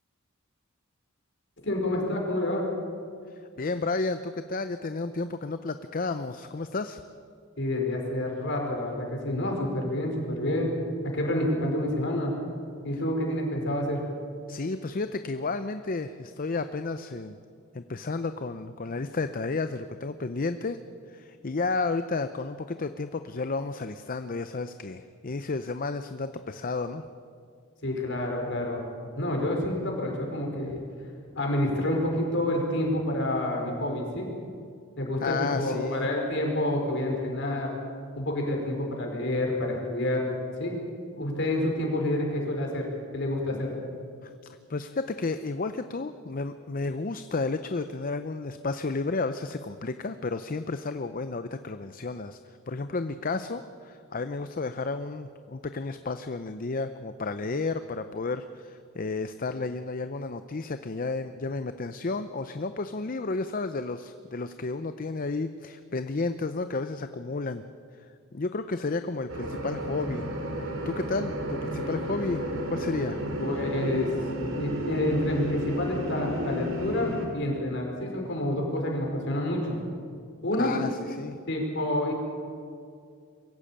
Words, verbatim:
Cristian, ¿cómo estás? ¿Cómo le va? Bien, Brian, ¿tú qué tal? Ya tenía un tiempo que no platicábamos. ¿Cómo estás? Y desde hace rato, la verdad que sí, no, súper bien, súper bien. Aquí planificando mi semana. ¿Y tú qué tienes pensado hacer? Sí, pues fíjate que igualmente estoy apenas eh, empezando con, con la lista de tareas de lo que tengo pendiente y ya ahorita con un poquito de tiempo pues ya lo vamos alistando. Ya sabes que inicio de semana es un tanto pesado, ¿no? Sí, claro, claro. No, yo siempre aprovecho como que administrar un poquito el tiempo para mi hobby, ¿sí? Me gusta Ah, tipo sí. parar el tiempo que voy a entrenar, un poquito de tiempo para leer, para estudiar, ¿sí? ¿Usted en sus tiempos libres qué suele hacer? ¿Qué le gusta hacer? Pues fíjate que igual que tú, me, me gusta el hecho de tener algún espacio libre, a veces se complica, pero siempre es algo bueno ahorita que lo mencionas. Por ejemplo, en mi caso, a mí me gusta dejar un, un pequeño espacio en el día como para leer, para poder eh, estar leyendo ahí alguna noticia que ya llame mi atención, o si no, pues un libro, ya sabes, de los, de los que uno tiene ahí pendientes, ¿no? Que a veces se acumulan. Yo creo que sería como el principal hobby. ¿Tú qué tal? ¿Tu principal hobby cuál sería? Pues y- y entre mis principales está la lectura y entrenar. Sí, son como dos cosas que me apasionan mucho. Ah, Una, sí, sí. tipo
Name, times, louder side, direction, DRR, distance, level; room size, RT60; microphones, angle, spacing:
voice 1, 1.6-2.6 7.6-10.7 11.0-12.3 12.8-14.0 27.8-28.8 29.2-30.8 31.3-34.3 35.0-37.7 38.1-40.3 40.6-40.8 41.1-43.7 73.4-79.7 80.4-80.7 81.5-82.1, left 1 dB, 60° left, 1 dB, 4.9 m, -28 dB
voice 2, 3.3-7.0 12.9-13.0 14.5-17.4 17.7-20.8 21.1-27.1 35.2-36.1 44.2-44.3 44.7-67.6 67.9-70.3 70.6-73.2 80.6-81.4, left 3 dB, 40° left, 10 dB, 0.6 m, -32 dB
sound 1, 69.3-77.3, equal, 65° right, 3.2 m, -33 dB
23.0 x 15.5 x 8.9 m, 2.3 s
head